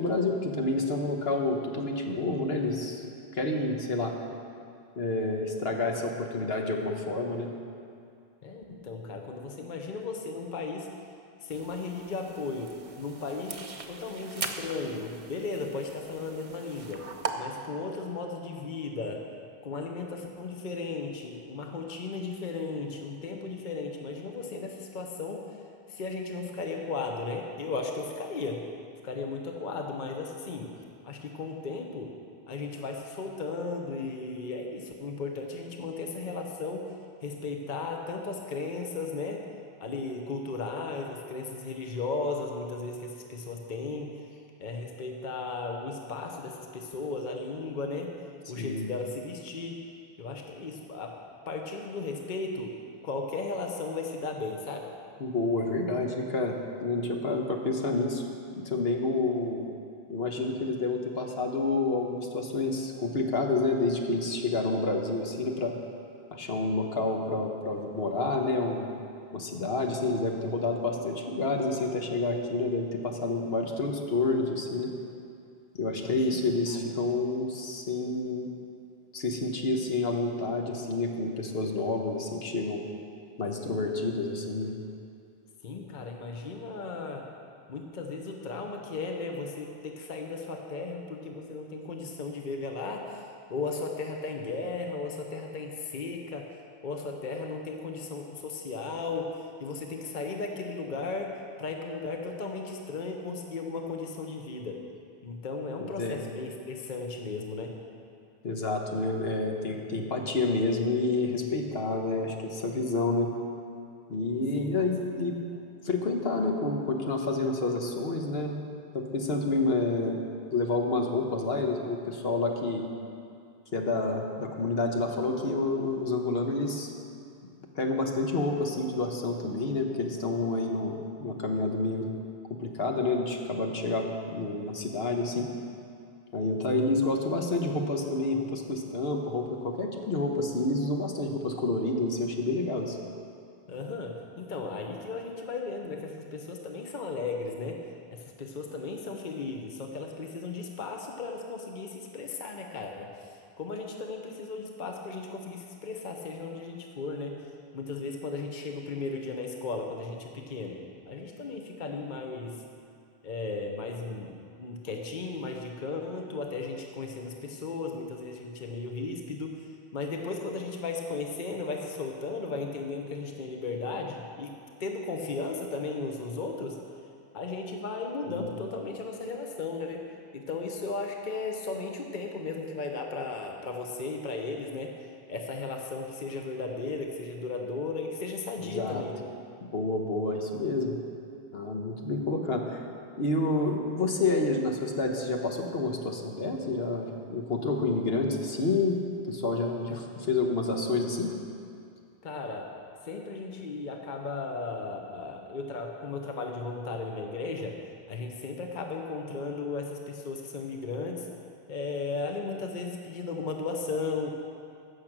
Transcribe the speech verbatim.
No Brasil aqui também eles estão num local totalmente novo, né? Eles querem, sei lá, é, estragar essa oportunidade de alguma forma, né? É, então, cara, quando você imagina você num país sem uma rede de apoio, num país totalmente estranho, beleza, pode estar falando a mesma língua, mas com outros modos de vida, com alimentação diferente, uma rotina diferente, um tempo diferente. Imagina você nessa situação, se a gente não ficaria acuado, né? Eu acho que eu ficaria. Ficaria muito acuado, mas assim, acho que com o tempo a gente vai se soltando e é isso. O importante é a gente manter essa relação, respeitar tanto as crenças, né, ali culturais, as crenças religiosas, muitas vezes que essas pessoas têm, é, respeitar o espaço dessas pessoas, a língua, né, o jeito delas se vestir. Eu acho que é isso. A partir do respeito, qualquer relação vai se dar bem, sabe? Boa, é verdade, né, cara? Eu não tinha parado pra pensar nisso. Também o, eu imagino que eles devem ter passado algumas situações complicadas, né? Desde que eles chegaram no Brasil, assim, para achar um local para morar, né? Uma cidade, assim, eles devem ter rodado bastante lugares, assim, até chegar aqui, né? Devem ter passado vários transtornos, assim, né? Eu acho que é isso, eles ficam sem se sentir, assim, à vontade, assim, né? Com pessoas novas, assim, que chegam mais extrovertidas, assim, né? Sim, cara, imagina muitas vezes o trauma que é, né, você ter que sair da sua terra porque você não tem condição de viver lá, ou a sua terra está em guerra, ou a sua terra está em seca, ou a sua terra não tem condição social, e você tem que sair daquele lugar para ir para um lugar totalmente estranho e conseguir alguma condição de vida. Então é um processo é. bem estressante mesmo, né? Exato, né? É, tem que ter empatia mesmo e respeitar, né? Acho que essa visão, né? E, e frequentar, né? Continuar fazendo essas ações, né? Estou pensando também é, levar algumas roupas lá, e o pessoal lá que, que é da, da comunidade lá falou que os angolanos eles pegam bastante roupa assim, de doação também, né? Porque eles estão aí no, numa caminhada meio complicada, né? Eles acabaram de chegar na cidade, assim. Aí tá, eles gostam bastante de roupas também, roupas com estampa, roupa, qualquer tipo de roupa assim, eles usam bastante roupas coloridas, assim, eu achei bem legal isso. Aham, então, aí que a gente vai vendo, né, que essas pessoas também são alegres, né, essas pessoas também são felizes, só que elas precisam de espaço para elas conseguirem se expressar, né, cara, como a gente também precisou de espaço pra gente conseguir se expressar, seja onde a gente for, né, muitas vezes quando a gente chega o primeiro dia na escola, quando a gente é pequeno, a gente também fica ali mais, é, mais quietinho, mais de canto, até a gente conhecendo as pessoas, muitas vezes a gente é meio ríspido, mas depois quando a gente vai se conhecendo, vai se soltando, vai entendendo que a gente tem liberdade e tendo confiança também uns nos outros, a gente vai mudando totalmente a nossa relação, né? Então isso eu acho que é somente o tempo mesmo que vai dar pra, pra você e pra eles, né? Essa relação que seja verdadeira, que seja duradoura e que seja sadia. Exato. Também. Boa, boa, isso mesmo. Ah, muito bem colocado. E o, você aí na sua cidade, você já passou por alguma situação dessa? Você já encontrou com imigrantes assim? O pessoal já, já fez algumas ações assim? Cara, sempre a gente acaba, eu tra, como eu trabalho de voluntário na igreja, a gente sempre acaba encontrando essas pessoas que são imigrantes, é, ali muitas vezes pedindo alguma doação,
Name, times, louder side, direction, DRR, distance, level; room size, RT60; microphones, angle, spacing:
voice 1, 0.0-3.0 3.3-4.2 5.0-7.5 48.6-48.9 55.2-58.2 58.6-59.7 60.1-65.7 66.3-68.9 69.3-74.9 75.7-78.5 79.1-82.8 83.4-84.7 105.8-106.2 108.4-113.3 114.1-115.4 115.8-118.6 118.9-120.2 120.5-122.9 123.7-126.9 127.4-127.5 127.7-132.1 132.5-135.5 136.3-143.0 178.3-178.5 188.7-189.0 189.6-191.0 191.5-192.8 193.2-199.0 199.3-201.3, left 3 dB, 75° left, 2 dB, 1.3 m, -29 dB
voice 2, 8.4-10.9 11.4-13.6 13.9-17.0 17.4-19.3 19.6-25.6 25.9-28.6 29.0-30.7 31.0-32.1 32.5-36.9 37.2-39.4 39.8-48.1 48.5-49.8 50.2-54.9 75.9-76.9 85.6-87.3 87.7-96.6 96.8-104.8 105.2-107.8 114.5-114.7 136.7-136.9 143.7-147.8 148.1-160.8 161.1-162.6 163.2-174.5 174.8-176.8 177.3-189.2 199.9-200.0 202.2-202.8 203.0-207.8 208.1-211.3 211.7-214.3, left 4 dB, 50° left, 2 dB, 1.0 m, -36 dB
sound 1, 11.5-17.3, right 5 dB, 35° right, 0.8 m, -40 dB
15.0 x 6.7 x 6.0 m, 2.4 s
omnidirectional pair, 1.0 m